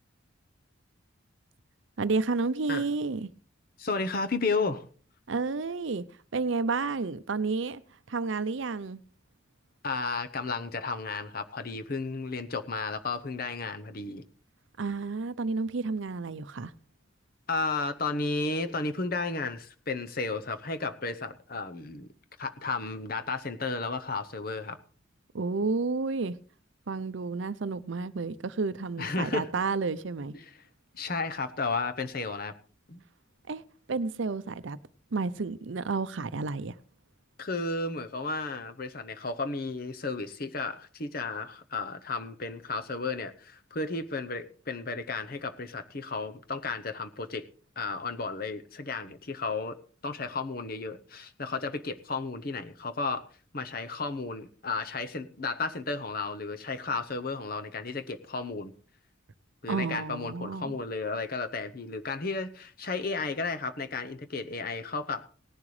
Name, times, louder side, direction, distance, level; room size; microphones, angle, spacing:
voice 1, 2.0-3.3 5.3-6.0 6.3-7.8 8.1-9.0 14.8-16.7 25.3-26.4 26.9-30.4 33.5-33.6 33.9-34.8 35.1-36.7 59.7-60.8, right 4 dB, 70° right, 0.6 m, -31 dB
voice 2, 3.8-4.8 9.8-14.2 17.5-22.1 22.4-24.8 29.0-29.5 30.3-30.5 30.9-32.5 32.9-33.0 37.4-47.5 47.8-49.8 50.0-53.2 53.5-58.7 59.6-65.3, left 3 dB, 45° left, 0.8 m, -33 dB
18.0 x 11.0 x 3.2 m
head